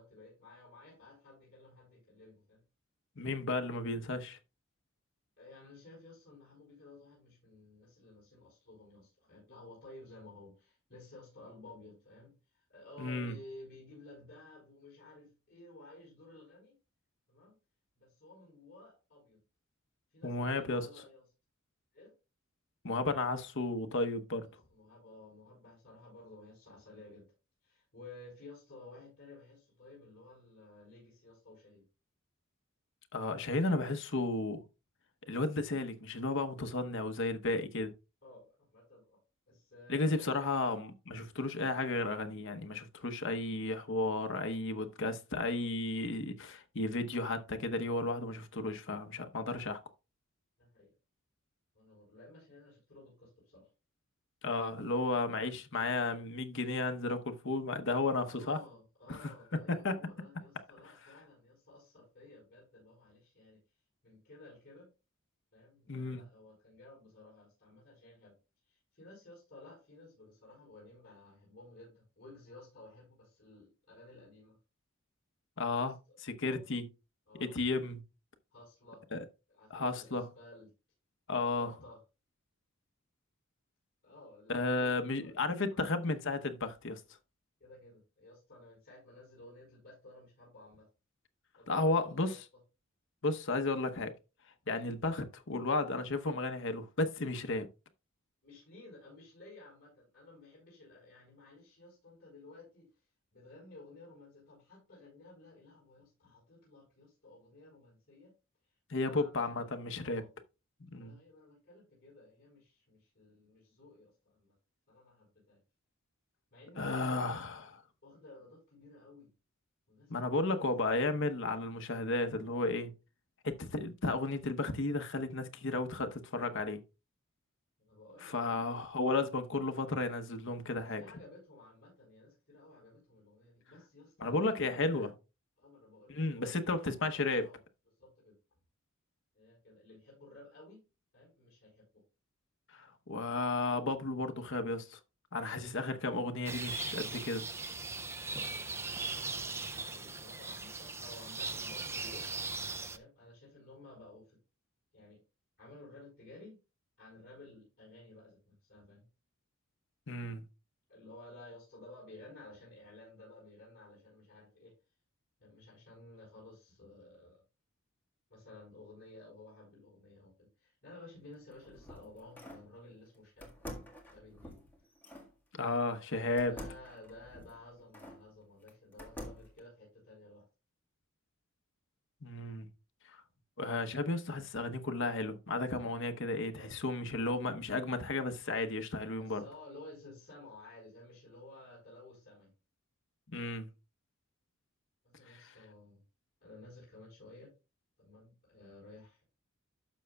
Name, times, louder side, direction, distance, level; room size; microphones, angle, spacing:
voice 1, 0.0-2.6 5.4-16.8 17.3-17.6 18.0-19.4 20.1-21.2 21.9-22.1 24.7-27.3 27.6-31.8 38.2-39.2 39.5-40.4 50.6-50.9 51.7-53.7 58.2-63.6 64.0-64.9 65.5-68.4 68.6-74.6 75.7-76.7 77.3-77.5 78.5-79.0 79.5-80.7 81.5-82.0 84.0-85.8 87.6-90.9 91.5-92.4 98.4-102.9 103.3-108.3 108.9-109.7 110.0-110.3 110.9-114.5 114.9-115.6 116.5-117.3 118.0-119.3 119.9-120.7 127.8-128.8 130.8-135.1 135.6-137.6 138.0-138.3 139.3-140.8 141.1-142.0 145.4-145.6 148.2-152.4 152.9-154.4 154.9-155.2 155.6-156.6 157.0-159.0 160.9-164.7 165.4-167.4 168.3-173.5 174.1-174.6 176.4-180.5 186.5-186.8 189.2-192.5 195.0-196.0 196.4-197.5 198.0-199.2, left 2 dB, 45° left, 4.7 m, -55 dB
voice 2, 3.2-4.4 13.0-13.3 20.2-20.9 22.8-24.5 33.1-34.6 35.3-37.9 39.9-49.8 54.4-58.6 59.1-59.2 59.5-60.0 65.9-66.2 75.6-76.9 77.4-78.0 79.1-79.2 79.7-80.3 81.3-81.7 84.5-87.0 91.7-92.3 93.2-94.1 94.7-97.7 108.9-110.2 110.8-111.1 116.8-117.8 120.1-122.9 123.4-126.8 128.2-131.0 134.2-135.1 136.1-137.5 142.8-145.0 145.3-147.4 160.1-160.4 175.6-176.5 182.2-182.7 183.6-189.4 193.3-193.7 195.3-195.4, left 2 dB, 60° left, 0.9 m, -33 dB
sound 1, 146.5-153.0, right 3 dB, 10° right, 0.4 m, -39 dB
sound 2, 171.3-172.7 173.4-175.3 176.4-178.2 178.7-179.6, left 1 dB, 10° left, 1.8 m, -48 dB
11.5 x 6.8 x 2.3 m
head